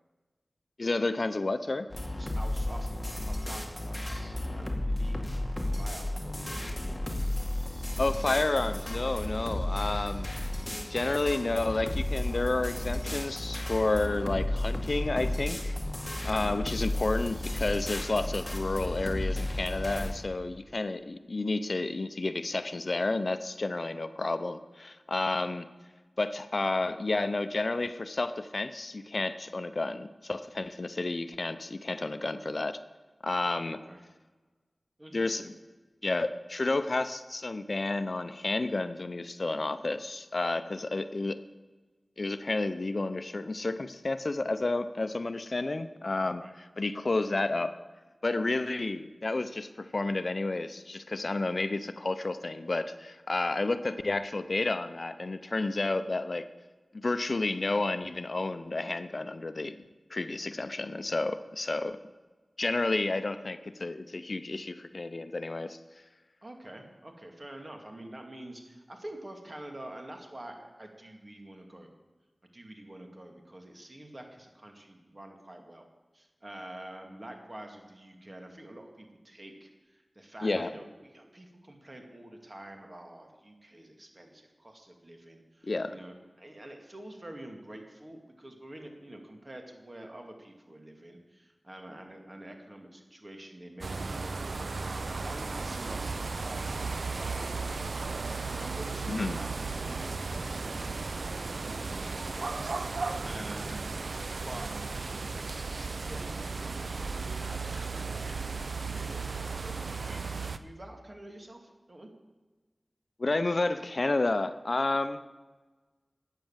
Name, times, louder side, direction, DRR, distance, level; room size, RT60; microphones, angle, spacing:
voice 1, 0.8-1.9 8.0-10.3 10.9-15.8 16.2-25.7 26.2-32.8 33.2-33.8 35.1-35.5 36.0-41.4 42.2-46.4 46.8-47.8 48.2-56.5 56.9-59.8 60.1-62.0 62.6-65.8 80.4-80.7 85.6-85.9 99.1-99.4 113.2-115.2, left 2 dB, 60° left, 11 dB, 0.6 m, -31 dB
sound 1, 1.9-20.1, left 1 dB, 20° left, 2.2 m, -33 dB
voice 2, 2.2-3.0 3.3-7.5 33.4-34.0 35.0-35.5 46.4-46.5 66.4-71.9 72.5-75.9 76.1-94.4 95.2-96.6 97.1-103.9 104.4-108.5 108.9-112.1, right 1 dB, 35° right, 3 dB, 2.4 m, -47 dB
sound 2, 93.8-110.6, right 4 dB, 75° right, 0.5 m, -35 dB
13.0 x 9.1 x 7.4 m, 1.3 s
wide cardioid pair, 55°, 0 cm